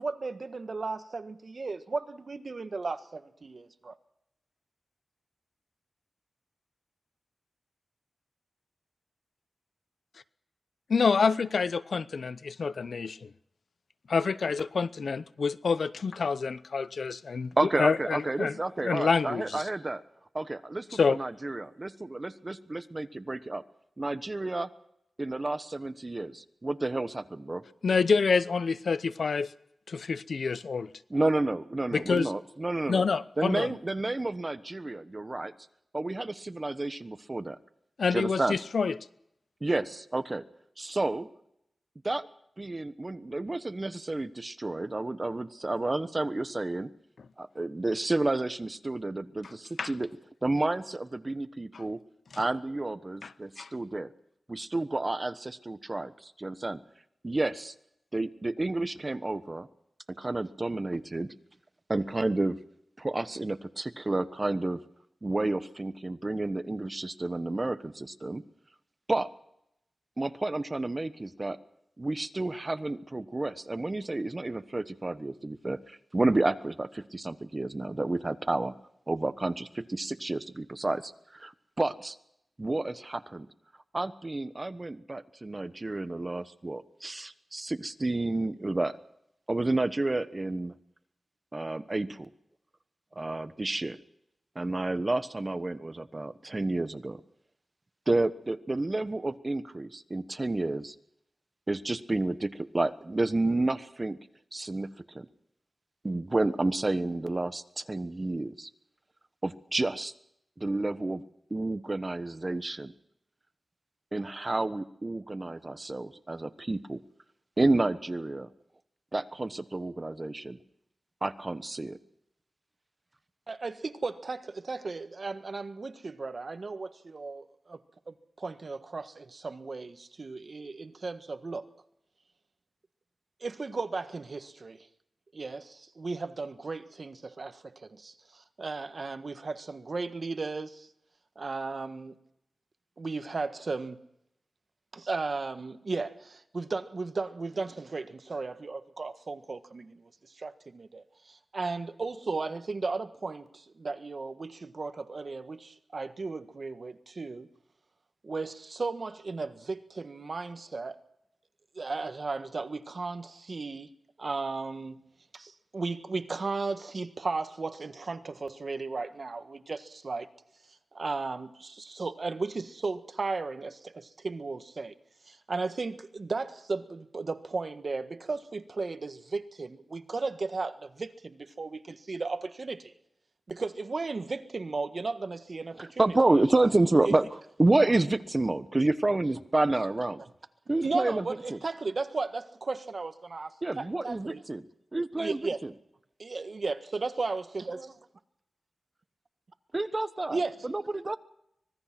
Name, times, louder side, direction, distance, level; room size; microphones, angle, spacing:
voice 1, 0.0-3.9 123.5-127.8 128.1-131.6 133.4-134.9 135.3-140.9 141.3-142.2 143.0-144.0 144.9-150.1 150.4-157.5 158.2-161.0 161.7-163.9 164.2-165.0 165.3-170.3 170.9-174.9 175.3-182.9 183.5-186.1 187.0-187.1 189.7-189.9 190.8-194.4 195.2-195.6 196.2-197.9 200.3-200.5, right 3 dB, 55° right, 1.5 m, -35 dB
voice 2, 10.9-13.3 14.1-17.5 17.8-18.6 18.8-19.6 20.9-21.2 27.8-29.5 29.9-30.9 31.9-32.3 32.9-33.8 38.0-38.9 49.8-49.9 53.2-53.3 53.6-53.7, left 5 dB, 80° left, 0.8 m, -27 dB
voice 3, 17.6-20.0 20.3-23.6 24.0-24.7 25.2-27.6 31.1-33.0 33.4-35.5 35.9-37.6 38.1-38.6 39.6-40.4 40.8-41.3 42.0-42.3 42.6-46.9 47.4-50.1 50.4-52.0 52.4-54.1 54.5-56.8 57.2-57.7 58.1-59.7 60.2-61.3 61.9-62.6 63.0-64.8 65.2-68.4 69.1-69.3 70.2-71.6 72.0-78.7 79.1-81.5 81.8-82.2 82.6-83.5 83.9-88.9 89.5-90.8 91.5-92.3 93.2-94.0 94.5-97.2 98.1-100.9 101.7-104.2 104.5-105.3 106.0-108.7 109.4-110.1 110.6-111.2 111.5-112.9 114.1-117.0 117.6-118.5 119.1-120.6 121.2-122.0 185.8-187.3 187.6-190.2 190.7-191.6 193.6-194.6 194.9-195.7 199.7-201.2, right 2 dB, 30° right, 1.2 m, -30 dB
25.0 x 20.0 x 6.1 m
wide cardioid pair, 90°, 0 cm